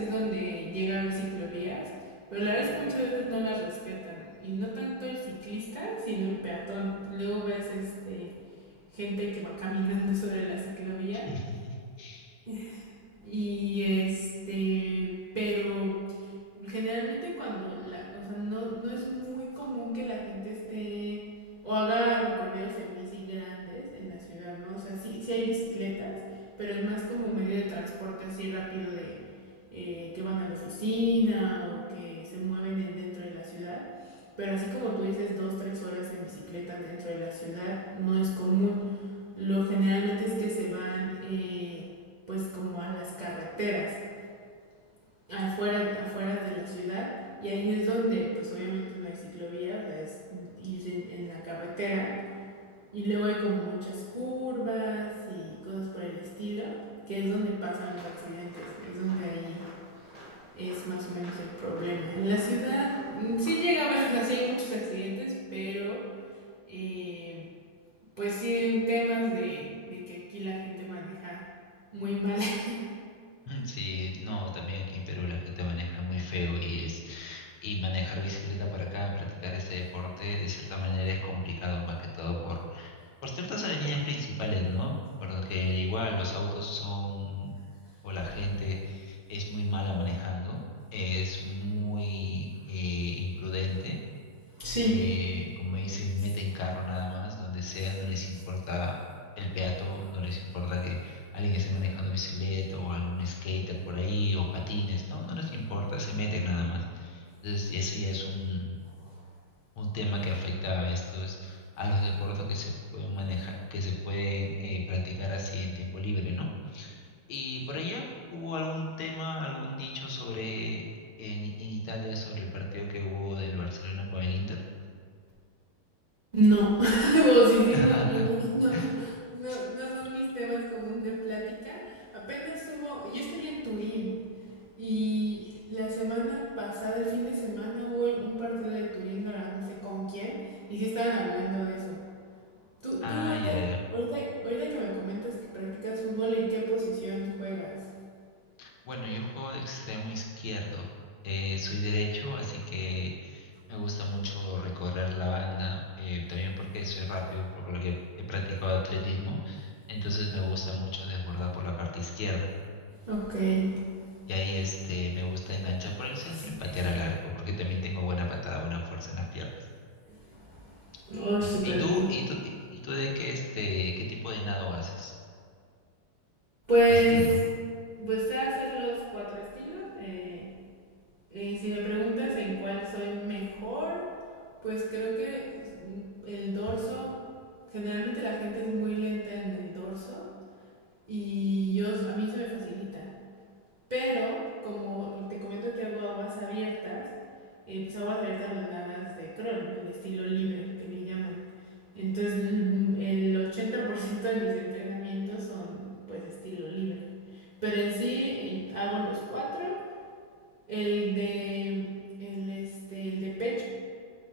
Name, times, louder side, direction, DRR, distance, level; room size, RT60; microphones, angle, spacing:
voice 1, 0.0-8.3 8.9-11.3 12.5-12.9 13.2-21.3 21.6-26.2 26.6-29.2 29.7-41.9 42.3-44.0 45.3-52.5 52.9-59.6 60.5-66.1 66.7-67.5 68.2-71.5 71.9-73.0 94.6-95.2 109.1-109.2 126.3-142.0 142.8-147.9 163.1-164.1 170.1-172.1 176.7-177.3 178.0-180.5 181.3-184.1 184.6-187.3 187.7-190.3 191.1-193.1 193.9-197.1 197.7-201.4 201.9-209.9 210.7-213.6, right 1 dB, 75° right, -6 dB, 0.4 m, -31 dB
voice 2, 11.3-12.4 73.4-84.9 85.2-87.5 88.0-90.6 90.9-94.0 94.8-98.9 99.4-108.8 109.8-120.9 121.2-124.6 127.7-128.3 128.7-128.9 143.0-143.8 148.6-150.9 151.2-162.5 164.3-169.7 171.6-172.4 172.7-175.1 176.9-177.4, left 2 dB, 85° left, 0 dB, 1.8 m, -33 dB
sound 1, 57.8-63.6, equal, 20° right, 1.1 m, -49 dB
7.6 x 4.0 x 4.7 m, 2.1 s
omnidirectional pair, 2.3 m